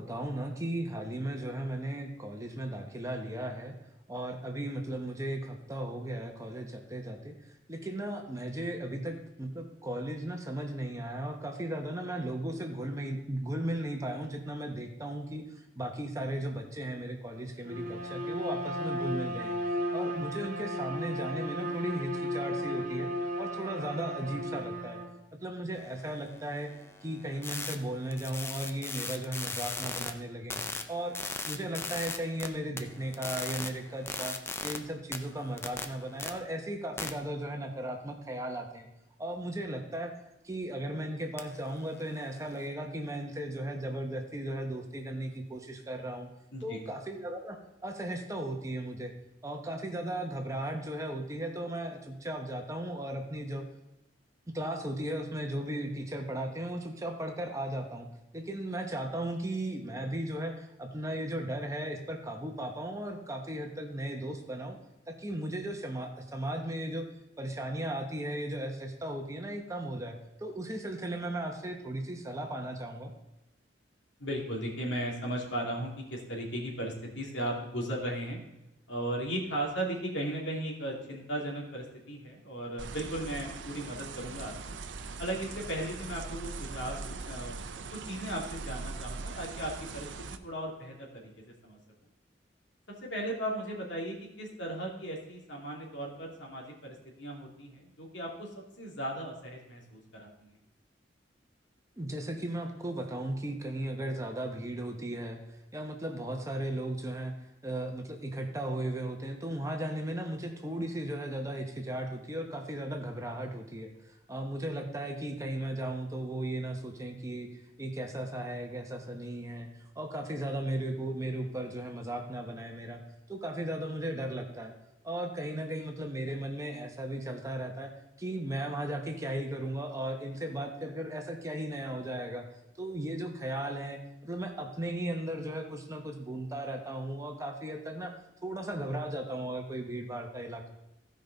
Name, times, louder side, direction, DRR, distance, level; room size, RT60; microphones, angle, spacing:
voice 1, 0.0-3.7 4.1-7.3 7.7-19.6 19.9-23.1 23.4-25.0 25.4-26.7 27.0-30.6 30.9-31.2 31.5-34.4 34.6-38.9 39.2-40.1 40.4-46.3 46.6-49.1 49.4-53.6 54.5-58.1 58.3-64.8 65.1-67.0 67.4-73.1 102.0-105.4 105.7-107.3 107.6-119.7 120.0-123.0 123.3-124.7 125.0-127.9 128.2-132.4 132.8-138.1 138.4-140.7, right 1 dB, 15° right, 3 dB, 1.0 m, -36 dB
Bowed string instrument, 17.6-25.2, equal, 50° right, 1.1 m, -34 dB
sound 1, 25.7-30.1 30.5-32.5 32.8-34.8 35.1-36.3 37.0-37.1 41.4-42.7, left 3 dB, 15° left, 0.5 m, -39 dB
voice 2, 46.5-46.8 74.2-78.4 78.9-84.8 85.2-91.8 93.0-100.6, right 1 dB, 85° left, -1 dB, 2.5 m, -37 dB
sound 2, 82.8-90.4, right 4 dB, 85° right, 0.6 m, -41 dB
15.0 x 5.2 x 4.0 m, 0.95 s
head